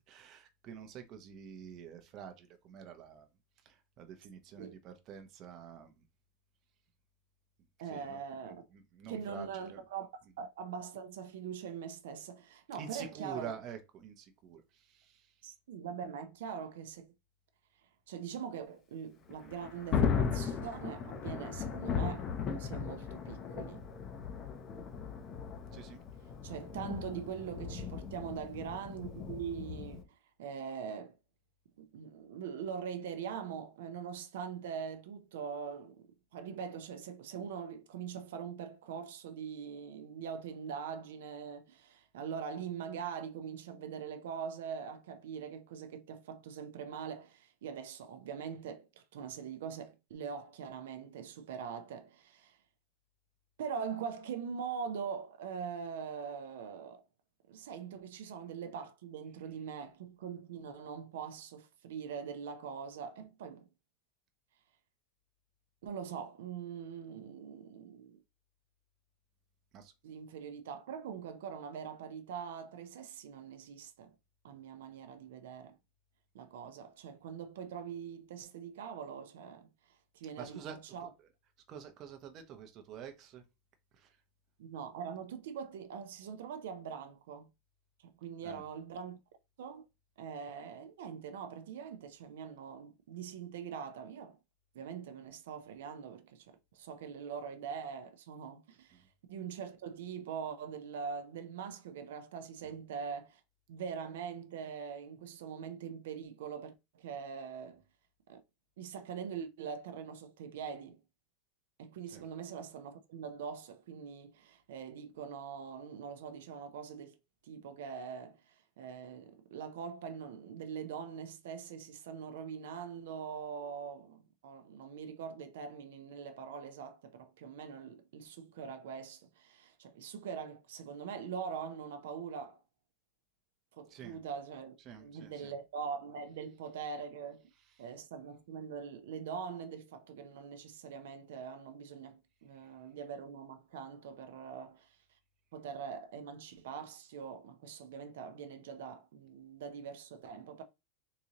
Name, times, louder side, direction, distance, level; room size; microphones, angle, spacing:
voice 1, 0.1-3.3 3.6-6.0 7.8-8.2 8.5-9.8 10.2-10.3 12.7-15.3 25.7-26.0 59.5-59.6 69.7-69.9 80.2-81.3 81.7-83.4 83.9-84.2 88.4-88.6 98.9-99.0 102.6-102.7 112.1-112.3 133.9-134.2 134.8-135.5 137.5-137.9, right 8 dB, 35° right, 0.6 m, -48 dB
voice 2, 7.8-8.6 9.1-10.1 10.4-13.5 15.4-17.1 18.1-23.9 26.4-31.2 31.8-52.6 53.6-57.0 57.5-63.7 65.8-68.2 70.0-74.1 74.4-75.7 76.3-79.7 80.1-81.1 84.6-87.5 88.0-89.2 89.6-89.9 90.2-94.4 94.7-103.4 103.7-107.8 108.3-108.4 108.8-111.0 111.8-117.2 117.4-132.6 133.8-137.4 137.8-145.0 145.5-150.6, right 7 dB, 85° right, 0.5 m, -43 dB
Thunder, 19.3-30.0, left 6 dB, 25° left, 0.5 m, -37 dB
3.7 x 2.7 x 2.9 m
supercardioid pair, 165°, 0 cm